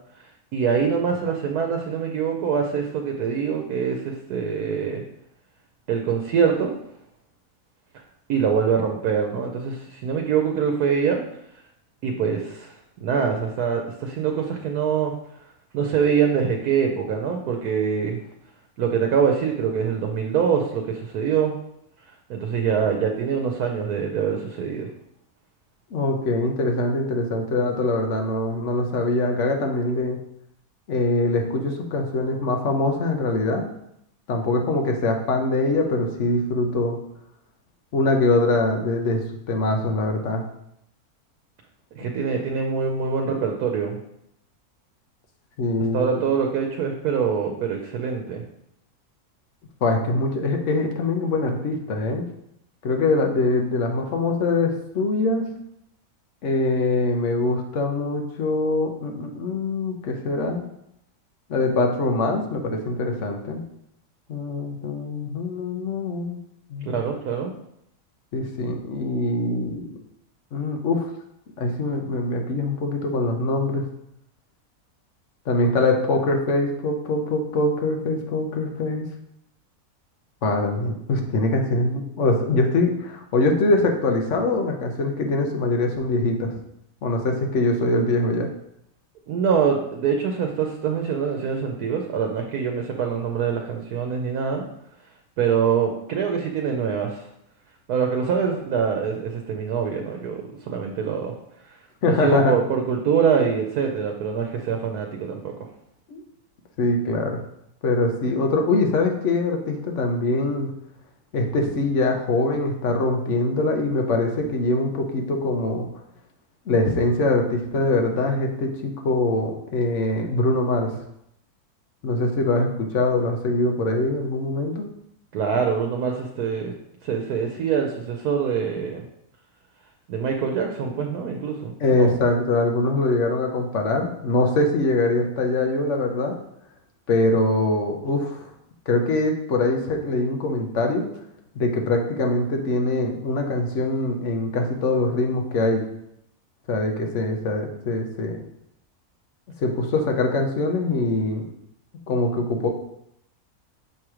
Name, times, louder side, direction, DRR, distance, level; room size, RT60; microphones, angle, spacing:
voice 1, 0.5-5.0 5.9-6.8 8.3-11.2 12.0-12.7 13.0-15.1 15.7-18.2 18.8-21.5 22.3-24.9 42.0-44.0 45.9-48.4 66.8-67.5 89.3-94.7 95.4-97.2 97.9-101.3 102.0-105.5 125.3-126.7 127.0-129.0 130.1-132.1, right 6 dB, 90° right, 2 dB, 1.3 m, -24 dB
voice 2, 25.9-30.2 30.9-33.7 34.3-37.0 37.9-39.2 39.5-40.4 45.6-46.1 49.8-52.3 52.8-55.4 56.4-60.6 61.5-63.6 64.3-66.4 66.7-67.0 68.3-69.9 70.5-71.1 71.6-73.8 75.5-79.1 80.4-86.5 87.0-88.5 102.0-102.5 106.1-106.2 106.8-107.4 107.8-110.7 111.3-115.9 116.7-120.9 122.0-124.9 131.8-136.4 137.1-138.5 138.9-141.1 141.5-145.8 146.7-148.4 149.6-151.5 152.1-152.7, left 2 dB, 55° left, 3 dB, 1.2 m, -23 dB
7.2 x 3.1 x 4.8 m, 0.77 s
omnidirectional pair, 1.6 m